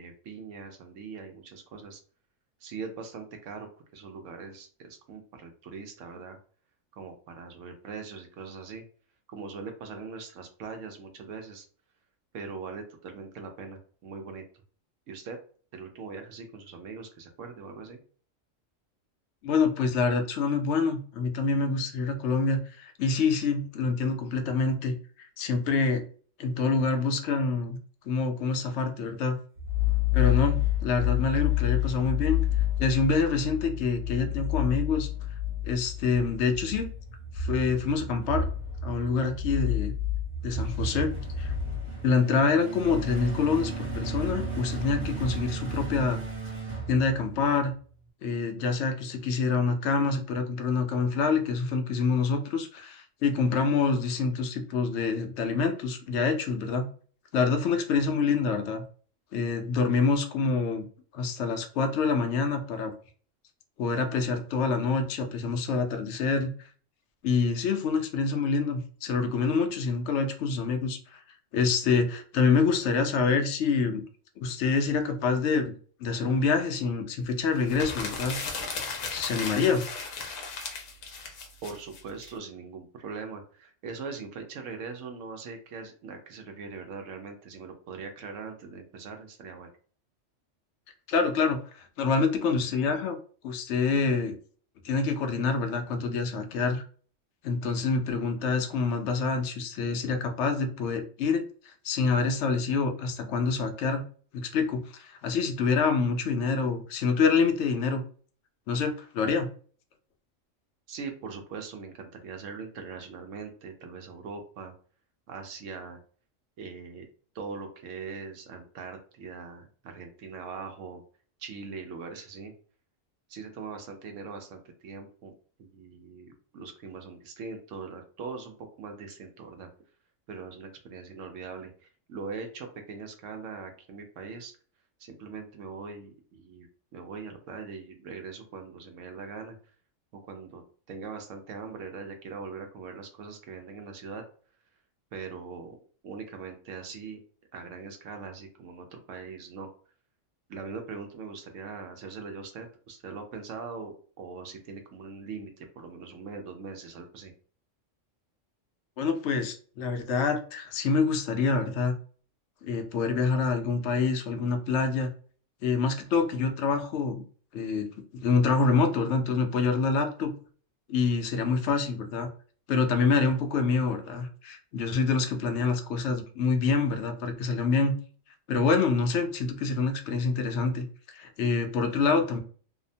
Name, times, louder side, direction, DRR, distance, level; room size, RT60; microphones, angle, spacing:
voice 1, 0.0-2.0 2.6-6.4 6.9-8.8 9.3-11.7 12.3-14.4 15.1-15.4 15.7-18.0 81.6-89.7 110.9-114.7 115.3-116.0 116.6-117.1 117.3-121.0 121.4-122.5 123.3-125.3 125.6-129.7 130.3-134.5 135.0-136.7 136.9-139.6 140.1-140.6 140.9-144.2 145.1-145.8 146.0-147.2 147.5-149.7 150.5-157.3, right 5 dB, 75° right, 5 dB, 0.9 m, -41 dB
voice 2, 19.4-25.0 25.4-26.0 26.4-27.8 28.1-29.4 30.1-32.4 32.8-35.1 35.6-36.9 37.3-38.5 38.8-39.9 40.4-41.1 41.4-41.5 42.0-46.2 46.9-47.7 48.2-56.9 57.3-58.8 59.3-60.9 61.1-62.9 63.8-66.5 67.2-71.2 71.5-74.0 74.4-75.7 76.0-78.4 79.1-79.8 91.1-91.6 92.0-93.2 93.4-94.3 94.8-96.8 97.4-101.4 101.8-104.0 104.3-108.0 108.7-109.5 159.0-161.9 162.6-165.1 165.6-167.2 167.5-167.9 168.1-170.3 170.9-172.3 172.7-177.9 178.5-182.4, left 4 dB, 65° left, 6 dB, 0.8 m, -26 dB
sound 1, 29.6-47.7, left 7 dB, 50° right, 1.1 m, -30 dB
sound 2, 77.6-82.3, left 4 dB, 90° left, 1.0 m, -36 dB
2.7 x 2.0 x 2.6 m, 0.43 s
omnidirectional pair, 1.3 m